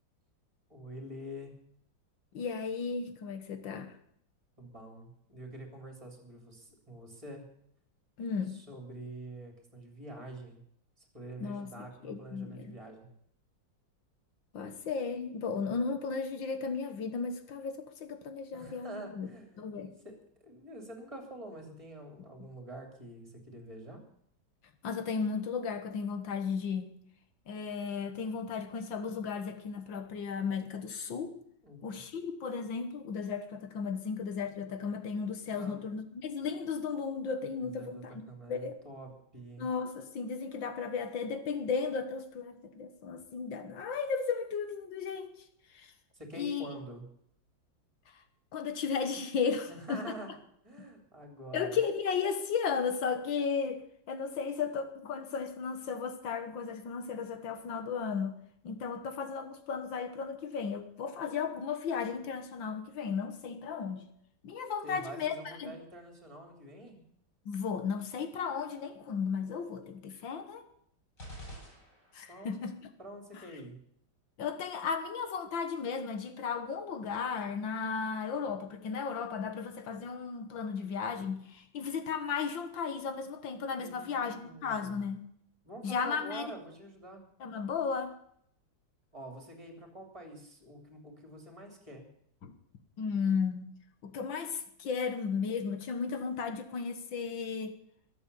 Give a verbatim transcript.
Oi, Lê. E aí, como é que você tá? Tudo bom? Eu queria conversar sobre você, com você Hum, sobre a questão de viagem. Você poderia me nossa, ajudar com o meu planejamento de queria. viagem? Pode ser. Bom, eu não planejo direito a minha vida, mas talvez eu consiga planejar a viagem também. Vamos ver. Você, você nunca falou, mas você tem al- algum lugar que você queria viajar? Nossa, tem muito lugar que eu tenho vontade de ir. É, eu tenho vontade de conhecer alguns lugares aqui na própria América do Sul. O Uhum. Chile, por exemplo, o deserto do Atacama. Dizem que o deserto do Atacama tem um dos céus Ah, noturnos mais lindos do mundo. Eu tenho o muita deserto do vontade de Atacama é ver. top. Nossa, sim, dizem que dá pra ver até dependendo, até os planetas da criação, assim, dá. Ai, deve ser muito lindo, gente. Você quer ir E quando? quando eu tiver dinheiro, eu Agora. queria ir esse ano, só que eu não sei se eu tô com condições financeiras, se eu vou estar com condições financeiras até o final do ano. Então, eu tô fazendo alguns planos aí pro ano que vem. Eu vou fazer alguma viagem internacional ano que vem, não sei pra onde. Minha Você vontade vai fazer mesmo uma é... viagem internacional ano que vem? Vou, não sei pra onde nem quando, mas eu vou, tem que ter fé, né? Pra onde, pra onde você quer ir? Eu tenho a minha vontade mesmo é de ir para algum lugar na Europa, porque na Europa dá para você fazer um plano de viagem e visitar mais de um país ao mesmo tempo na mesma viagem, no caso, né? Hum, vamos Já fazer na agora, América vou te ajudar. é uma boa. Ó, você quer ir para qual país? O que, o que você mais quer? Hum, o que eu mais quero mesmo, eu tinha muita vontade de conhecer.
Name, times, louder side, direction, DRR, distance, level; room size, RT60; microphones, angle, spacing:
voice 1, 0.7-1.5 4.6-7.4 8.5-10.6 11.0-13.1 18.5-19.6 20.0-24.0 31.6-31.9 35.5-35.8 37.6-39.7 46.1-47.1 49.7-50.3 50.6-51.8 64.8-67.0 72.3-72.6 73.0-73.8 83.8-85.1 85.6-87.2 89.1-92.0, right 1 dB, 15° right, 3 dB, 3.3 m, -46 dB
voice 2, 2.3-3.9 8.2-8.6 11.4-12.8 14.5-19.9 24.8-27.0 27.5-31.3 31.8-38.2 38.5-38.8 39.6-45.3 45.7-45.9 46.3-46.7 48.1-48.2 48.5-50.0 50.8-50.9 51.5-58.4 58.6-64.0 64.4-65.7 67.5-70.6 72.1-72.9 73.3-73.4 74.4-85.2 85.8-86.5 87.4-88.2 92.4-92.5 93.0-93.7 94.0-97.8, left 5 dB, 85° left, 8 dB, 2.2 m, -35 dB
sound 1, 71.2-72.5, equal, 65° left, 7.5 m, -47 dB
22.5 x 8.1 x 7.0 m, 0.70 s
omnidirectional pair, 2.0 m